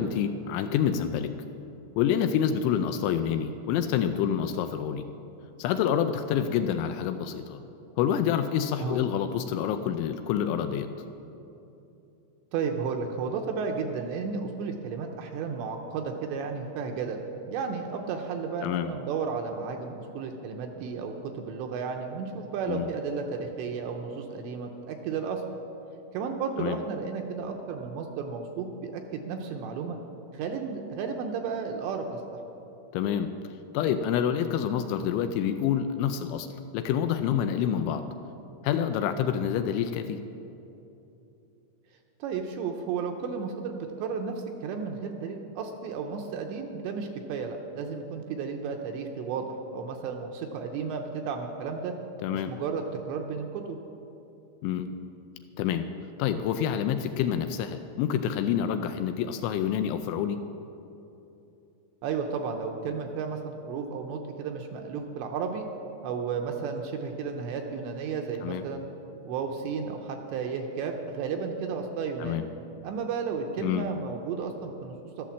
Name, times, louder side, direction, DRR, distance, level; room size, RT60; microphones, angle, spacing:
voice 1, 0.0-1.3 2.0-5.1 5.6-7.6 8.0-10.9 18.6-18.9 22.7-22.9 26.6-26.8 32.9-33.3 33.7-36.5 36.7-38.1 38.6-40.2 52.2-52.5 54.6-54.9 55.6-55.9 56.2-60.4 68.4-68.6 72.2-72.4 73.6-73.9, left 9 dB, 80° left, 8 dB, 2.9 m, -27 dB
voice 2, 12.5-25.4 26.1-30.0 30.3-32.2 42.2-44.3 44.6-49.5 49.7-51.9 52.3-53.8 62.0-65.7 66.0-68.8 69.3-72.5 72.8-75.2, right 5 dB, 75° right, 3 dB, 2.9 m, -33 dB
13.0 x 12.5 x 7.3 m, 2.8 s
omnidirectional pair, 5.6 m